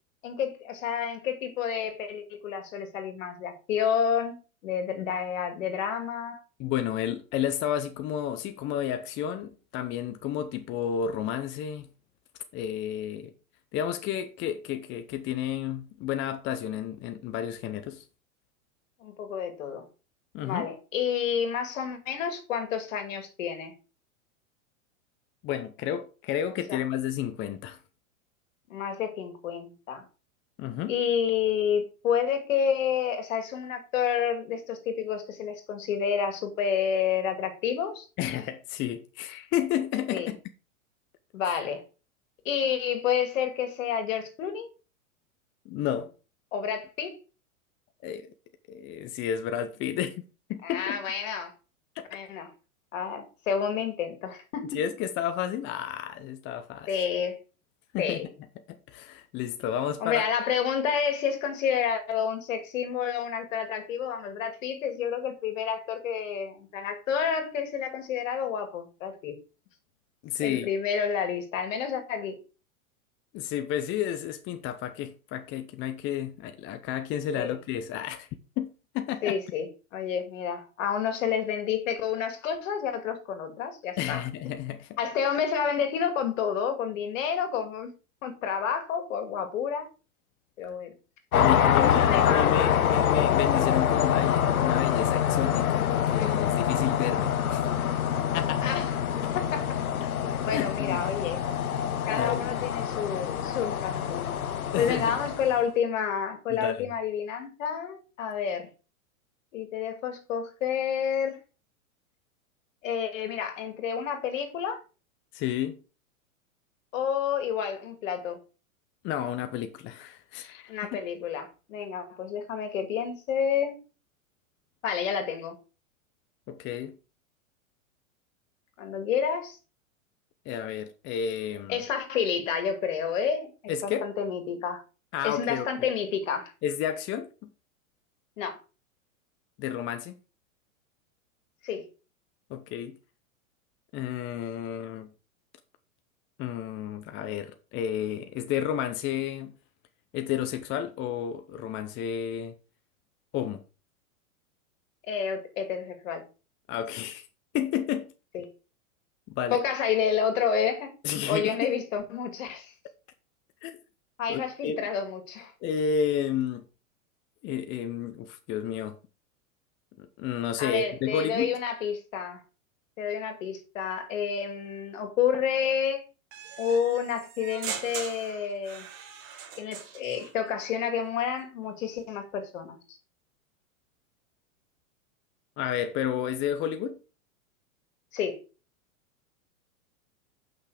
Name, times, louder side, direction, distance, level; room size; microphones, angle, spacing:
voice 1, 0.2-6.4 19.0-19.8 20.4-23.7 26.7-26.8 28.7-30.1 30.9-38.1 40.1-40.3 41.3-41.8 42.4-44.7 46.5-47.2 50.6-51.5 52.1-52.5 52.9-54.8 56.9-57.4 58.0-58.3 60.0-69.4 70.4-72.3 77.3-77.5 79.2-84.3 85.0-87.9 88.2-89.9 90.6-90.9 91.8-92.5 96.2-96.3 98.6-98.9 99.3-99.6 100.4-101.4 102.1-104.2 104.8-108.7 109.5-111.4 112.8-114.8 116.9-118.4 120.7-123.7 124.8-125.6 128.8-129.6 131.7-134.8 135.2-136.5 138.4-138.6 141.6-141.8 155.1-156.2 158.3-158.5 159.5-160.9 161.3-162.7 164.2-165.5 170.6-172.4 173.0-176.0 176.6-178.9 179.6-182.8 188.1-188.4, left 7 dB, 65° left, 2.5 m, -29 dB
voice 2, 6.6-11.9 12.5-13.3 13.7-18.0 20.3-20.7 25.4-27.8 30.6-30.9 38.2-40.4 45.7-46.1 48.0-48.3 48.7-50.1 50.5-51.0 52.0-52.1 54.7-56.9 57.9-58.2 58.7-60.3 70.2-70.7 73.3-78.3 78.6-79.4 84.0-84.9 91.3-97.6 98.3-98.6 100.0-100.1 100.5-101.0 102.1-102.4 104.7-105.2 106.5-106.8 115.3-115.8 119.0-120.9 126.5-127.0 130.5-131.8 133.7-134.1 135.1-135.7 136.6-137.5 139.6-140.2 142.5-143.0 143.9-145.1 146.4-149.5 150.1-152.5 153.3-153.6 156.7-157.3 157.5-158.1 159.3-159.6 161.0-161.7 163.6-163.8 164.3-164.9 165.6-166.6 167.4-169.0 170.0-171.6 185.6-187.0, left 9 dB, 30° left, 0.7 m, -31 dB
sound 1, 91.3-105.6, left 9 dB, 85° left, 1.1 m, -26 dB
sound 2, 176.3-180.3, right 7 dB, 45° right, 2.7 m, -40 dB
8.7 x 6.0 x 4.9 m
hypercardioid pair, 120°, 42 cm